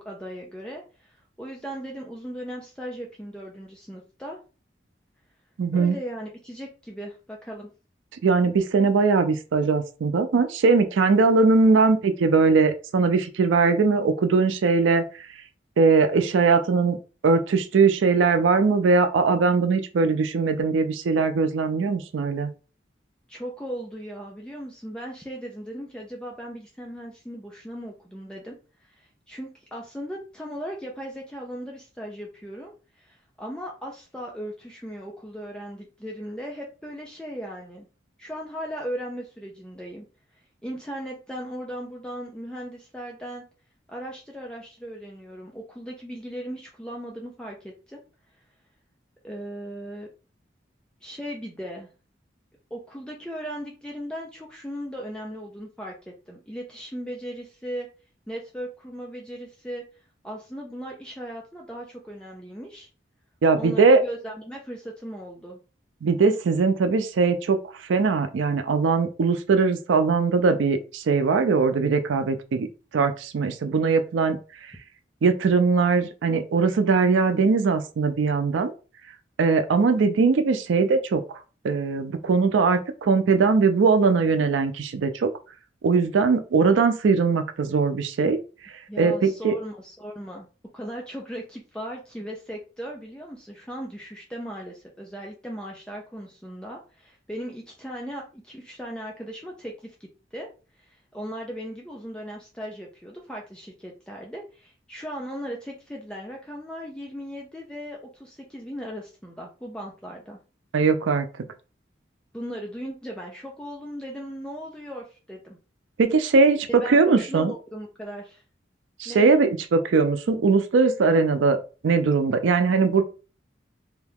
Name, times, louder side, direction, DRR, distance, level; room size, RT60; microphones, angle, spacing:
voice 1, 0.0-4.4 5.7-7.7 23.3-28.6 28.8-37.9 38.2-40.0 40.3-43.4 43.9-48.0 49.2-50.1 51.0-51.9 52.7-57.9 58.3-62.9 63.5-65.6 88.9-90.5 90.7-100.5 100.8-110.4 112.3-115.6 116.8-118.4 119.0-119.4, equal, 5° left, -1 dB, 0.4 m, -37 dB
voice 2, 5.6-6.0 8.2-15.3 15.8-17.0 17.2-22.5 63.4-64.0 66.0-72.7 72.9-74.7 75.2-78.7 79.4-81.2 81.6-85.3 85.8-88.4 89.0-89.5 110.7-111.3 116.0-117.5 119.0-121.6 121.8-123.0, right 4 dB, 90° right, 9 dB, 0.4 m, -20 dB
2.7 x 2.3 x 3.4 m, 0.34 s
head